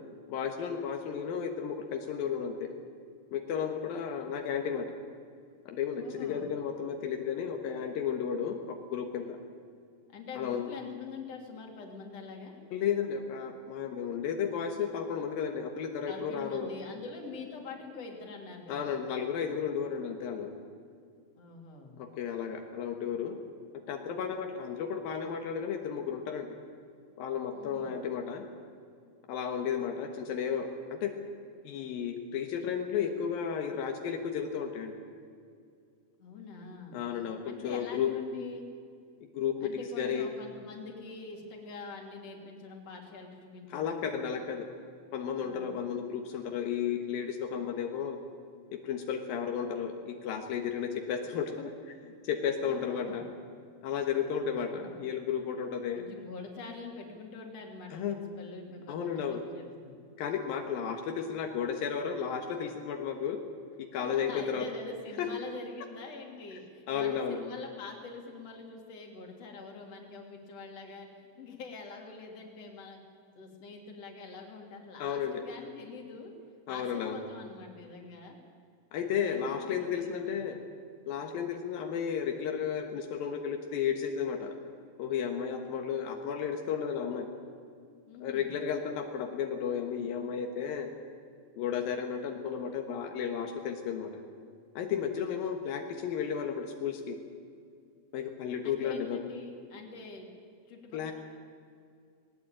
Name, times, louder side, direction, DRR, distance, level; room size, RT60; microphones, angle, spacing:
voice 1, 0.3-2.7 3.3-4.9 5.7-9.4 10.4-10.6 12.7-16.7 18.7-20.5 22.0-23.4 23.9-26.5 27.2-28.5 29.3-31.1 31.6-34.9 36.9-38.1 39.3-39.7 40.0-40.3 43.7-44.7 45.1-48.2 48.7-53.2 53.8-56.0 57.9-58.2 58.9-59.4 60.2-63.4 63.8-64.6 65.2-65.3 66.9-67.4 75.0-75.4 76.7-77.2 78.9-80.6 81.1-84.5 85.0-87.3 88.2-90.9 91.6-94.1 94.8-97.2 98.1-99.2 100.9-101.1, left 7 dB, 85° left, 4 dB, 3.2 m, -33 dB
voice 2, 6.0-6.5 10.1-12.5 16.1-18.9 21.4-22.0 27.5-27.9 36.2-37.0 37.4-38.7 39.6-44.0 45.4-45.7 52.6-53.3 54.5-55.1 56.0-60.0 63.9-73.0 73.4-76.3 76.7-78.4 79.0-80.4 88.1-88.6 98.6-100.3 100.7-101.1, left 4 dB, 45° left, 1 dB, 3.9 m, -45 dB
20.0 x 19.5 x 8.9 m, 2.3 s
omnidirectional pair, 4.1 m